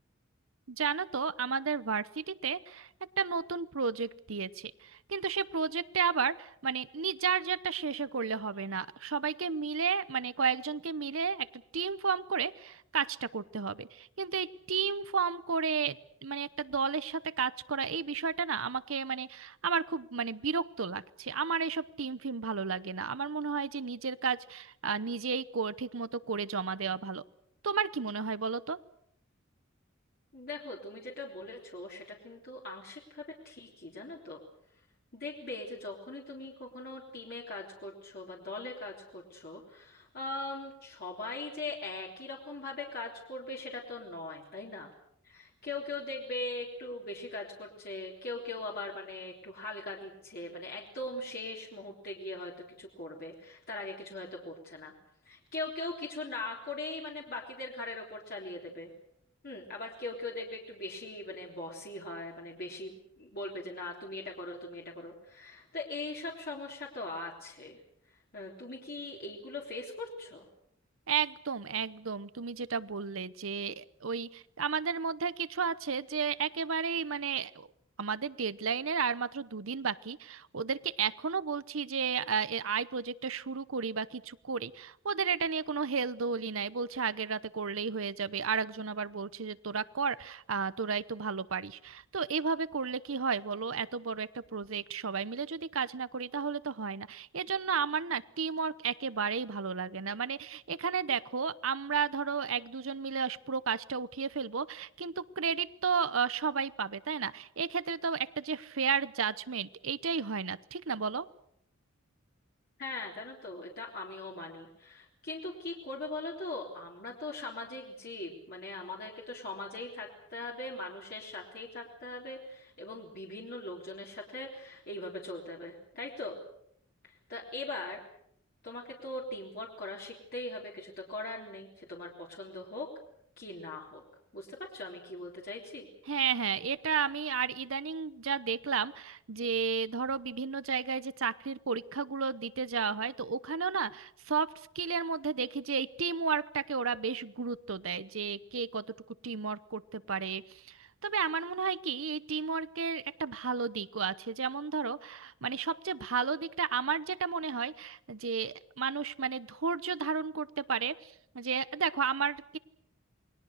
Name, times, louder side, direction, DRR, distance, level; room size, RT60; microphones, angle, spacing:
voice 1, 0.7-2.9 3.2-27.2 27.6-28.8 71.1-77.7 78.0-111.3 136.1-148.9 149.2-162.6, right 6 dB, 85° right, 17 dB, 0.9 m, -32 dB
voice 2, 30.3-34.4 35.1-44.9 45.2-54.9 55.3-58.9 59.4-67.8 68.3-70.5 112.8-126.4 127.0-128.0 128.6-132.9 133.4-134.0 134.3-135.9, left 2 dB, 50° left, -2 dB, 3.7 m, -40 dB
28.5 x 21.5 x 6.5 m, 0.72 s
head